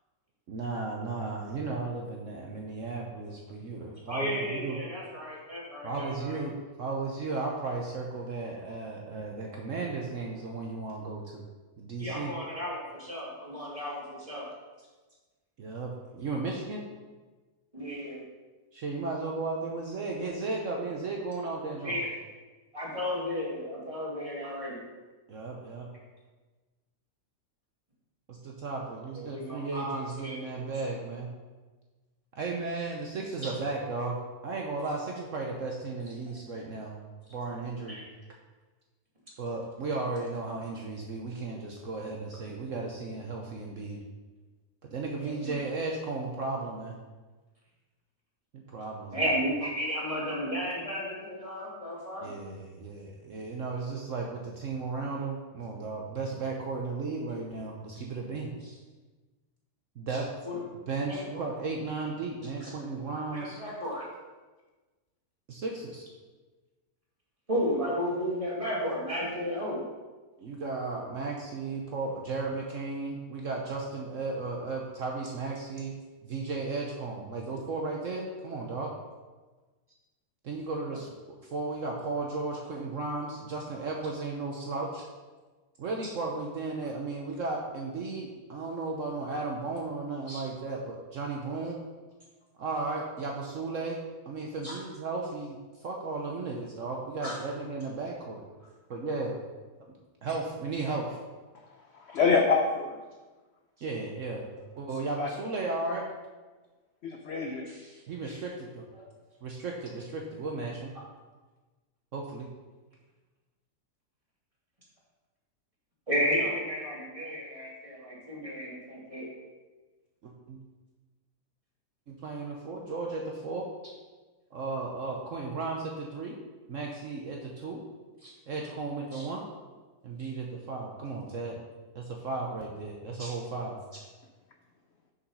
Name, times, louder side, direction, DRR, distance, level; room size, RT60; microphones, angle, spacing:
voice 1, 0.5-4.8 5.8-11.4 11.8-12.3 15.6-16.8 18.7-22.0 25.3-25.9 28.3-31.3 32.3-34.1 34.4-37.0 37.3-38.0 39.4-44.0 44.9-46.9 48.5-49.2 52.2-58.5 60.0-60.3 60.9-63.6 65.5-66.0 70.4-75.9 76.2-78.9 80.4-85.0 85.8-91.8 92.6-94.0 94.3-98.4 98.9-99.4 100.2-101.2 103.8-104.5 104.8-106.0 108.1-108.8 109.4-110.9 112.1-112.5 120.2-120.6 122.1-123.7 124.5-126.4 126.7-127.8 128.5-129.4 130.0-131.6 131.9-133.8, right 3 dB, 60° right, 0 dB, 1.1 m, -35 dB
voice 2, 4.1-6.4 12.0-14.5 17.7-18.2 21.8-22.1 22.7-24.8 29.1-30.6 37.9-38.0 45.2-45.5 49.1-52.3 57.9-58.0 60.4-60.6 61.1-61.4 62.6-62.7 63.1-64.0 67.5-69.8 90.3-90.4 94.6-94.8 97.2-97.4 116.1-119.3 128.2-128.3 129.1-129.2 133.2-133.3, equal, 20° right, -6 dB, 2.3 m, -33 dB
voice 3, 101.9-103.0 105.2-105.3 107.0-108.4, left 4 dB, 60° left, 3 dB, 0.7 m, -27 dB
6.8 x 5.5 x 5.5 m, 1.3 s
omnidirectional pair, 1.7 m